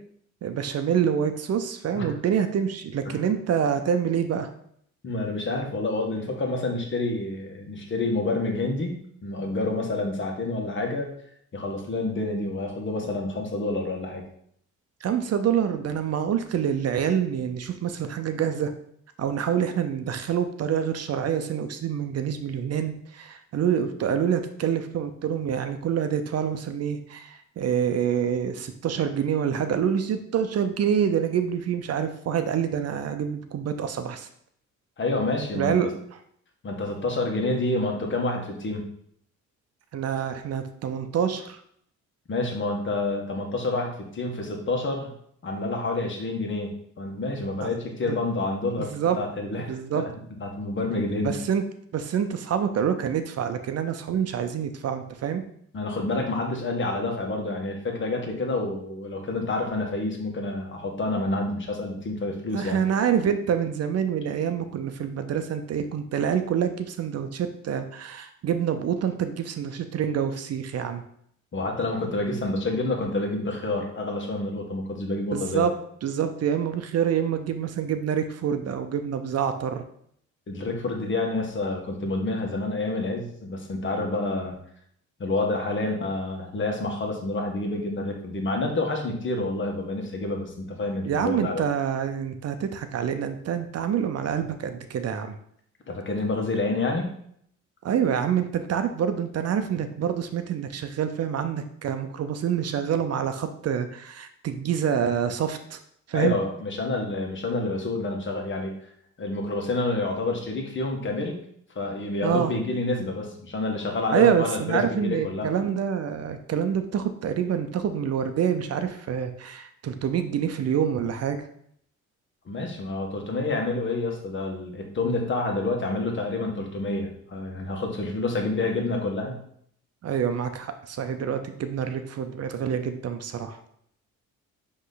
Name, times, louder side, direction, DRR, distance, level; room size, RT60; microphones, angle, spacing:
voice 1, 0.4-4.5 15.0-18.7 19.2-34.3 35.5-35.9 39.9-41.6 47.6-47.7 48.1-48.2 48.8-49.2 49.7-50.0 51.2-51.6 51.9-55.4 62.5-71.0 75.3-75.7 76.0-79.8 91.0-95.3 97.8-105.8 106.1-106.4 112.2-112.6 114.1-121.4 130.0-133.6, right 8 dB, 55° right, 9 dB, 0.6 m, -26 dB
voice 2, 5.0-11.1 11.5-14.2 35.0-35.9 36.6-38.8 42.3-45.1 45.4-50.0 50.4-51.4 55.7-62.8 71.5-75.7 80.5-84.6 85.2-91.6 95.9-97.1 106.1-108.7 109.2-111.4 111.7-115.5 122.4-129.4, left 2 dB, 40° left, 1 dB, 1.4 m, -28 dB
7.9 x 3.1 x 3.9 m, 0.67 s
cardioid pair, 90°, 30 cm